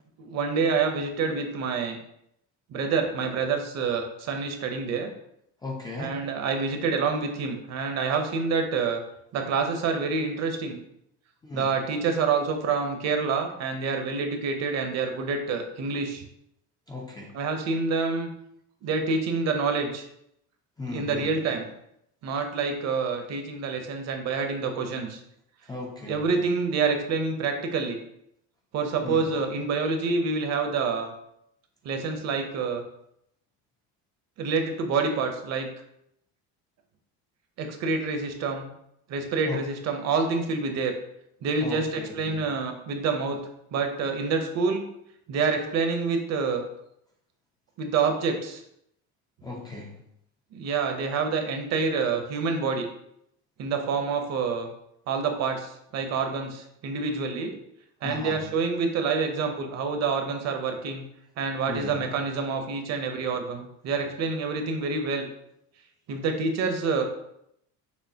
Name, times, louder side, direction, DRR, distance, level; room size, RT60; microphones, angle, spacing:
voice 1, 0.2-2.0 2.7-5.1 6.0-9.0 9.3-10.8 11.5-16.2 17.3-18.3 18.8-20.0 20.9-21.7 22.2-25.2 26.1-28.0 28.7-31.1 31.8-32.8 34.4-35.7 37.6-38.7 39.1-40.9 41.4-43.4 43.7-44.9 45.3-46.6 47.8-48.6 50.5-52.9 53.6-54.7 55.1-57.5 58.0-61.0 61.4-65.3 66.1-67.0, right 4 dB, 45° right, 5 dB, 0.8 m, -27 dB
voice 2, 5.6-6.3 11.4-11.7 16.9-17.4 20.8-21.4 25.7-26.3 29.0-29.4 39.5-39.6 41.6-42.5 49.4-50.0 58.0-58.5 61.7-62.1, left 2 dB, 10° left, -2 dB, 0.3 m, -37 dB
6.3 x 2.9 x 2.8 m, 0.76 s
cardioid pair, 155°, 37 cm